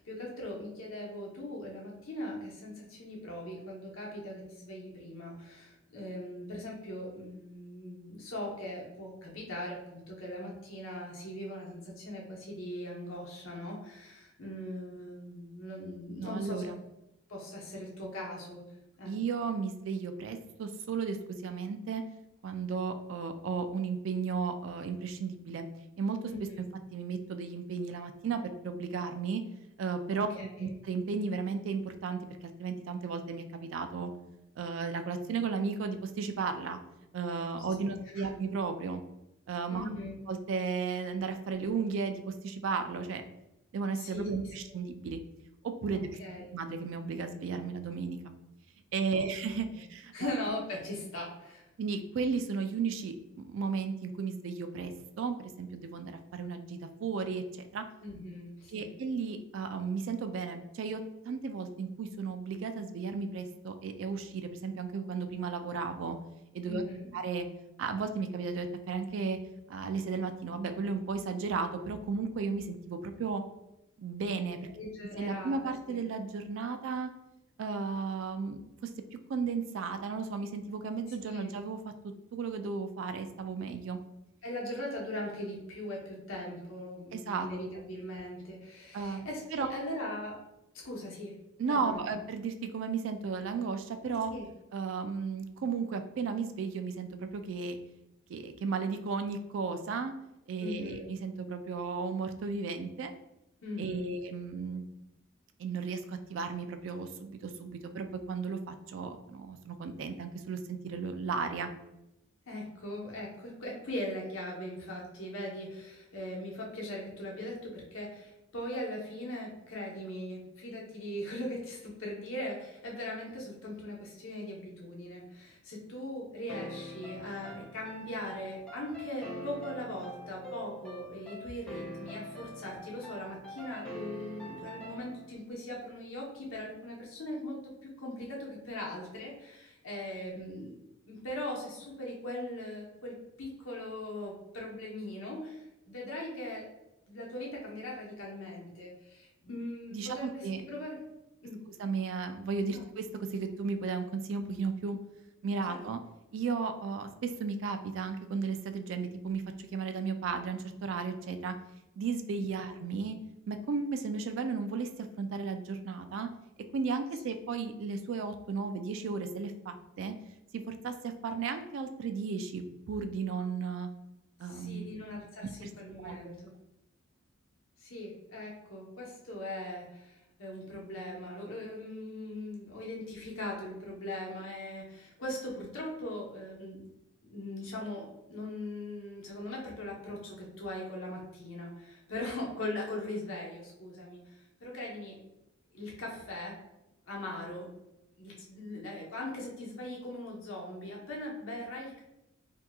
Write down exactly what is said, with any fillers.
Più che altro mi chiedevo tu la mattina che sensazioni provi quando capita che ti svegli prima? Ehm, per esempio, mhmm, so che può capitare appunto che la mattina si viva una sensazione quasi di angoscia, no, mhmm, non non so se Allora, possa essere il tuo caso. Eh. io mi sveglio presto solo ed esclusivamente quando, uhm, ho un impegno, uhm, imprescindibile e molto spesso Mh-mh. infatti mi metto degli impegni la mattina per per obbligarmi, uhm, però devono Okay. essere impegni veramente importanti perché altrimenti tante volte mi è capitato, uhm, la colazione con l'amico di posticiparla, uhm, o di non Sì. svegliarmi proprio, uhm, ma anche a Mh-mh. volte andare a fare le unghie, di posticiparlo, cioè devono essere proprio Sì, sì. imprescindibili. Oppure deve essere Okay. mia madre che mi obbliga a svegliarmi la domenica. Ehm, Okay. No, vabbè, ci sta. quindi quelli sono gli unici m momenti in cui mi sveglio presto, per esempio devo andare a fare una gita fuori, eccetera, Mh-mh, e e sì. lì, uhm, mi sento bene. Cioè io tante volte in cui sono obbligata a svegliarmi presto e e a uscire, per esempio anche quando prima lavoravo e dovevo Mh-mh. attaccare a volte mi è capitato di attaccare anche alle sei del mattino, vabbè quello è un po' esagerato, però comunque io mi sentivo proprio bene, perché come se la prima Rigenerata, parte sì. della giornata, uhm, fosse più condensata, non lo so, mi sentivo che a mezzogiorno già Sì. avevo fatto tutto quello che dovevo fare e stavo meglio. E la giornata dura anche di più, hai più tempo, mhmm, Esatto. inevitabilmente. E Uhm, però senti, allora scusa, sì, No, ehm, perdonami. per dirti come mi sento dall'angoscia, però, Sì. uhm, comunque appena mi sveglio mi sento proprio che che che maledico ogni cosa, e mi Mh-mh. sento proprio un morto vivente, Mh-mh. ehm, e non riesco a attivarmi proprio subito, subito, però poi quando lo faccio sono sono contenta, anche solo a sentire lo l'aria. Ecco, ecco, e que qui è la chiave infatti, vedi, ehm, mi fa piacere che tu l'abbia detto perché poi alla fine, credimi, fidati di quello che ti sto per dire, è veramente soltanto una questione di abitudine. Se tu riesci a cambiare anche poco alla volta, poco i tuoi ritmi, a forzarti, lo so, la mattina, mhmm, al momento in cui si aprono gli occhi per alcune persone è molto più complicato che per altre, ehm Mhmm, però se superi quel quel piccolo problemino, vedrai che la tua vita cambierà radicalmente. Mhmm, Diciamo potresti che provare mh, scusami, ehm, voglio dirti no. questo così che tu mi puoi dare un consiglio un pochino più Certo. mirato. Io, uhm, spesso mi capita anche con delle stratagemme, tipo mi faccio chiamare da mio padre a un certo orario, eccetera, di svegliarmi, ma è come se il mio cervello non volesse affrontare la giornata e quindi anche se poi le sue otto, nove, dieci ore se l'è fatte, si forzasse a farne anche altre dieci pur di non, Sì, di uhm, non alzarsi in mettersi quel in moto. momento. Sì, ecco, questo è è un problema. Lo ehm, ho identificato il problema e questo purtroppo, ehm, mhmm, diciamo non secondo me è proprio l'approccio che tu hai con la mattina, però col col risveglio scusami. Però credimi, il caffè amaro, il s l eh, anche se ti svegli come uno zombie, appena berrai il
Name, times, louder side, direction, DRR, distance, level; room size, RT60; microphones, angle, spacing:
voice 1, 0.0-16.7 17.3-18.6 19.0-19.1 26.3-26.6 30.1-30.7 37.8-38.3 39.7-40.1 43.9-44.5 45.9-46.5 49.1-49.3 50.1-51.7 58.0-58.9 66.6-67.1 74.6-76.0 81.2-81.5 84.4-90.4 90.8-91.3 91.7-92.1 94.3-94.5 100.6-101.0 103.6-104.1 112.5-146.7 147.1-151.0 151.4-151.6 152.7-152.8 155.7-155.8 162.6-162.7 174.5-176.5 177.8-186.8 187.2-195.2 195.7-196.6 197.1-197.7 198.2-202.0, left 1 dB, 75° left, -2 dB, 0.9 m, -40 dB
voice 2, 16.2-16.8 19.1-21.2 21.4-22.0 22.4-25.7 26.0-26.2 26.9-29.4 29.8-30.3 30.6-34.1 34.6-36.8 37.1-39.0 39.5-39.8 40.3-43.2 43.7-45.2 45.6-46.1 46.5-48.2 48.9-50.3 51.8-57.8 58.7-66.2 66.5-66.8 67.1-67.4 67.8-69.4 69.7-73.4 74.0-74.6 75.2-77.1 77.6-78.9 79.3-84.0 87.1-87.5 88.9-89.7 91.6-94.3 94.7-97.8 98.3-100.1 100.5-103.1 103.8-104.9 105.6-111.7 149.9-150.6 151.8-155.0 155.4-156.0 156.3-161.5 162.0-163.2 163.5-166.3 166.7-170.1 170.5-173.9 174.4-174.9 175.4-175.7 176.0-176.3, right 5 dB, 65° right, 8 dB, 0.3 m, -34 dB
sound 1, 126.5-135.4, equal, 5° left, 0.5 m, -44 dB
3.4 x 2.8 x 2.2 m, 0.90 s
head